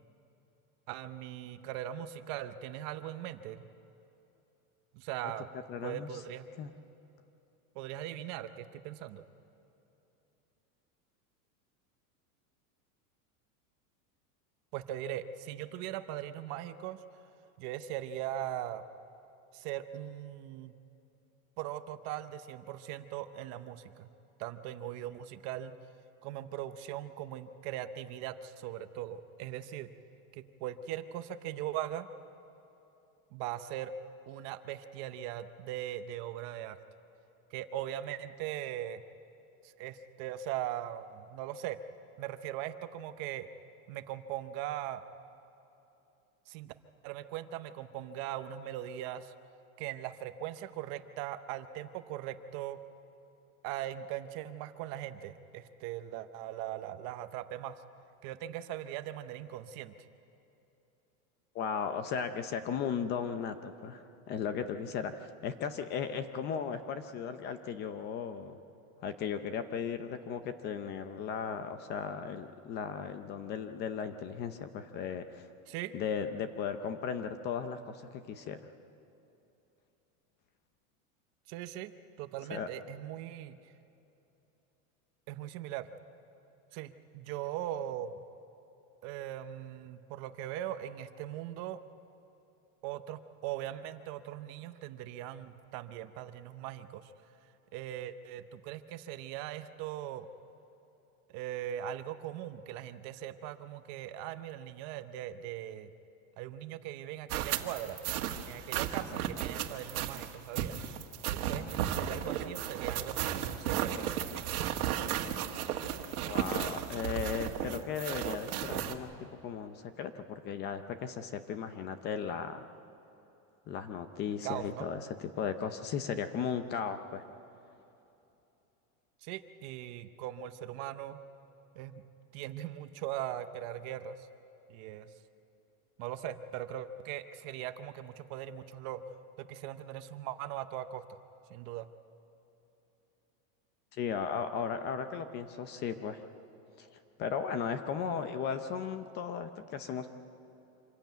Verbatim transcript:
a mi carrera musical, ¿tienes algo en mente? O A tu sea, carrera puede- podrías, musical. podrías adivinar qué estoy pensando. Pues te diré, si yo tuviera padrinos mágicos, yo desearía ser un pro total de cien por ciento en la música, tanto en oído musical como en producción, como en creatividad sobre todo. Es decir, que cualquier cosa que yo haga va a ser una bestialidad de, de obra de arte. Que obviamente, este, o sea, no lo sé. Me refiero a esto como que me componga, sin darme cuenta, me componga unas melodías que en la frecuencia correcta, al tempo correcto, a enganchen más con la gente, este, la, la, la- las atrape más. Que yo tenga esa habilidad de manera inconsciente. Wow, o sea, que sea como un don nato, pues. Es lo que tú quisieras. Es casi, es, es como, es parecido al, al que yo, al que yo quería pedirte como que tener la, o sea, el, la, el don del- de la inteligencia, pues, de, de, ¿Sí? de poder comprender todas las cosas que quisiera. Sí, sí, O totalmente. Es sea, muy, es muy similar. Sí, yo, em, por lo que veo, en este mundo, otros, obviamente otros niños tendrían también padrinos mágicos. Eh, eh, ¿tú crees que sería esto eh, algo común? Que la gente sepa como que, ah, mira, el niño de, de, de- Hay un niño que vive en aquella cuadra, en aquella casa, que tiene padrinos mágicos, ¿sabías? ¿Tú crees que eso sería algo así o sería algo más separado? wow. Eh, creo que debería de ser algo más tipo como un secreto, porque ya después que se sepa, imagínate la, las noticias y Caos, todo ese ¿no? tipo de cosas. Sí, sería como un caos, pues. Sí, y como el ser humano es- tiende mucho a crear guerras, y es, no lo sé, pero creo que sería como que mucho poder y muchos lo, lo quisieran tener en sus manos a toda costa, sin duda. Sí, a- a- ahora, ahora que lo pienso, sí, pues. Pero bueno, es como, igual son todo esto que hacemos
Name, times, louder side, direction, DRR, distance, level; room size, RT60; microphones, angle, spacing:
voice 1, 0.9-3.7 4.9-5.5 5.8-6.5 7.8-9.2 14.7-17.0 17.6-18.8 19.5-20.7 21.6-24.1 24.4-25.8 26.2-29.9 30.3-32.1 33.3-33.9 34.3-36.8 37.5-39.0 39.8-41.8 42.2-43.5 43.9-45.0 46.5-46.7 47.0-49.3 49.8-52.8 53.6-57.8 58.2-59.9 75.7-75.9 81.5-81.9 82.2-83.6 85.3-85.9 86.7-88.2 89.0-91.8 92.8-97.1 97.7-100.3 101.3-105.9 106.4-108.0 108.4-110.8 111.3-114.0 124.4-124.9 129.2-131.2 131.8-132.0 132.3-134.2 134.7-135.1 136.0-139.0 139.4-141.0 141.5-141.9, right 12 dB, 35° right, 11 dB, 0.7 m, -40 dB
voice 2, 5.7-6.2 6.6-6.7 61.5-68.6 69.0-75.5 75.9-78.6 82.5-82.7 116.2-122.6 123.7-127.2 143.9-146.2 146.8-150.1, left 7 dB, 25° left, 10 dB, 0.6 m, -36 dB
sound 1, 107.3-119.0, right 10 dB, 90° right, 1.7 m, -34 dB
26.0 x 15.0 x 9.2 m, 2.9 s
supercardioid pair, 160°, 43 cm